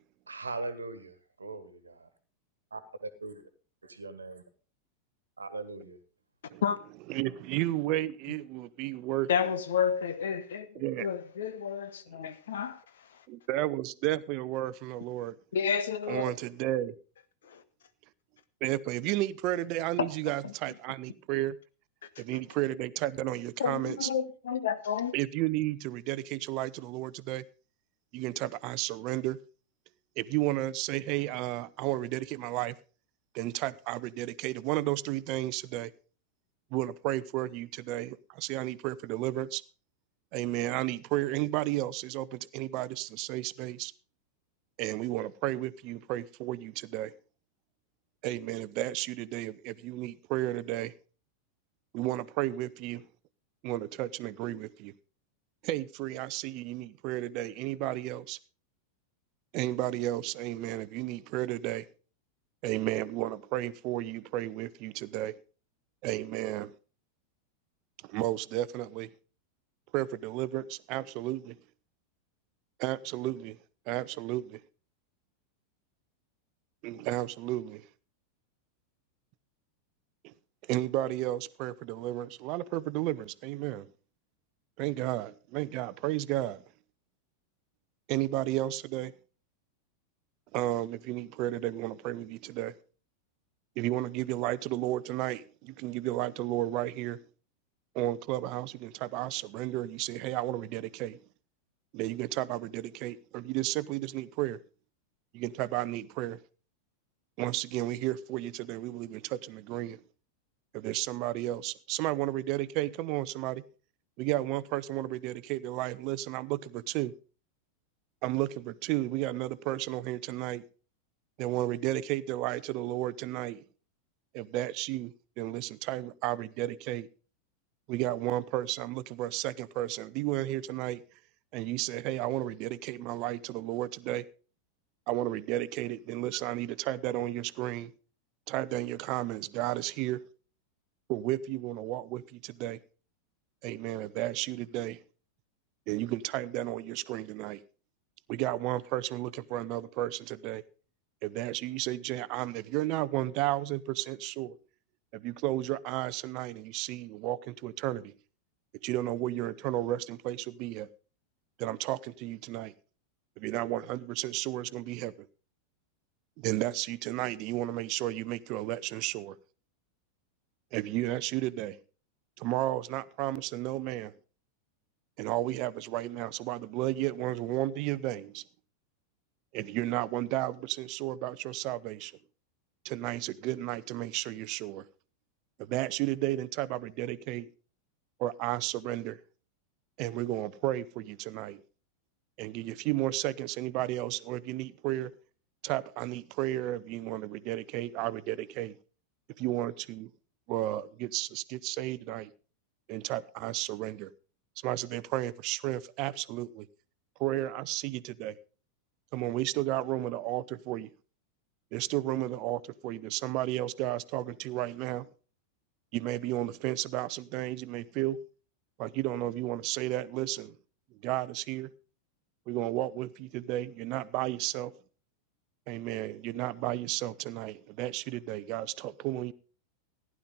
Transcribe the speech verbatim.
Hallelujah. Glory to God. Hallelujah. Glory to your name. Hallelujah. If you wait, it will be worth it. That was worth it. It, it yeah. was good words tonight, huh? That was definitely a word from the Lord. Yes, it was. On today. Definitely. If you need prayer today, I need you guys to type I need prayer. If you need prayer today, type that on your comments. If you need to rededicate your life to the Lord today, you can type I surrender. If you want to say, hey, uh, I want to rededicate my life, then type I rededicate. One of those three things today. We want to pray for you today. I say I need prayer for deliverance. Amen. I need prayer. Anybody else is open to anybody. It's a safe space. And we want to pray with you, pray for you today. Amen. If that's you today, if, if you need prayer today, we want to pray with you. We want to touch and agree with you. Hey, Free, I see you. You need prayer today. Anybody else? Anybody else? Amen. If you need prayer today, amen. We want to pray for you, pray with you today. Amen. Most definitely. Prayer for deliverance. Absolutely. Absolutely. Absolutely. Absolutely. Anybody else? Prayer for deliverance. A lot of prayer for deliverance. Amen. Thank God. Thank God. Praise God. Anybody else today? Um, if you need prayer today, we want to pray with you today. If you want to give your life to the Lord tonight, you can give your life to the Lord right here on Clubhouse. You can type I surrender. You say, hey, I want to rededicate. Then you can type I rededicate. Or if you just simply just need prayer, you can type I need prayer. Once again, we're here for you today. We believe in touching and agreeing. If there's somebody else, somebody want to rededicate, come on, somebody. We got one person want to rededicate their life. Listen, I'm looking for two. I'm looking for two. We got another person on here tonight that want to rededicate their life to the Lord tonight. If that's you, then listen, type I rededicate. We got one person. I'm looking for a second person. If you in here tonight and you say, hey, I want to rededicate my life to the Lord today, I want to rededicate it, then listen, I need to type that on your screen. Type that in your comments. God is here. We're with you. We want to walk with you today. Amen. If that's you today, then you can type that on your screen tonight. We got one person looking for another person today. If that's you, you say, Jay, I'm, if you're not one thousand percent sure, if you close your eyes tonight and you see you walk into eternity, that you don't know where your eternal resting place will be at, then I'm talking to you tonight. If you're not one hundred percent sure it's going to be heaven, then that's you tonight. And you want to make sure you make your election sure. If you, that's you today. Tomorrow is not promised to no man. And all we have is right now. So while the blood yet runs warm through your veins, if you're not one thousand percent sure about your salvation, tonight's a good night to make sure you're sure. If that's you today, then type I rededicate or I surrender. And we're going to pray for you tonight and give you a few more seconds. Anybody else? Or if you need prayer, type I need prayer. If you want to rededicate, I rededicate. If you want to uh, get, get saved tonight, then type I surrender. Somebody said they're praying for strength. Absolutely. Prayer, I see you today. Come on, we still got room at the altar for you. There's still room at the altar for you. There's somebody else God's talking to right now. You may be on the fence about some things. You may feel like you don't know if you want to say that. Listen, God is here. We're going to walk with you today. You're not by yourself. Amen. You're not by yourself tonight. If that's you today, God's talking pulling you.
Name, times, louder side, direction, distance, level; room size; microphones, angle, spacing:
voice 1, 0.3-1.9 2.7-2.8 3.2-3.4 3.8-4.4 5.4-6.0, right 3 dB, 75° right, 1.4 m, -39 dB
voice 2, 7.1-9.3 10.7-11.1 13.3-15.3 16.1-16.9 18.6-21.6 22.2-24.1 25.1-27.4 28.1-29.4 30.2-32.8 33.3-35.9 36.7-39.6 40.3-43.9 44.8-47.1 48.2-50.9 51.9-53.0 53.6-54.9 55.6-58.4 59.5-61.9 62.6-65.4 66.0-66.7 68.0-69.1 69.9-71.6 72.8-73.6 73.9-74.6 76.8-77.9 80.2-80.3 80.6-83.9 84.8-86.6 88.1-89.1 90.5-92.7 93.8-97.2 97.9-101.2 101.9-104.6 105.3-106.4 107.4-110.0 110.7-113.6 114.2-117.1 118.2-120.6 121.4-123.6 124.3-127.1 127.9-131.0 131.5-134.3 135.1-137.9 138.5-140.2 141.1-142.8 143.6-145.0 145.9-147.6 148.3-150.6 151.2-154.5 155.1-158.1 158.8-160.9 161.6-162.7 163.4-165.3 166.4-169.4 170.7-171.8 172.4-174.1 175.2-178.4 179.5-182.1 182.8-184.9 185.6-187.5 188.2-189.2 190.0-191.6 192.4-195.1 195.6-198.8 199.4-200.1 200.5-202.3 202.9-204.1 204.6-206.7 207.2-208.4 209.1-210.9 211.7-215.1 215.9-218.2 218.8-220.6 221.0-221.7 222.5-224.7 225.7-229.3, right 15 dB, 40° right, 0.6 m, -33 dB
voice 3, 9.3-12.8 15.5-16.3 17.5-17.6 20.0-20.1 20.4-20.5 23.6-25.1, left 7 dB, 65° left, 1.1 m, -30 dB
15.5 x 11.0 x 3.8 m
figure-of-eight pair, 90°, 0 cm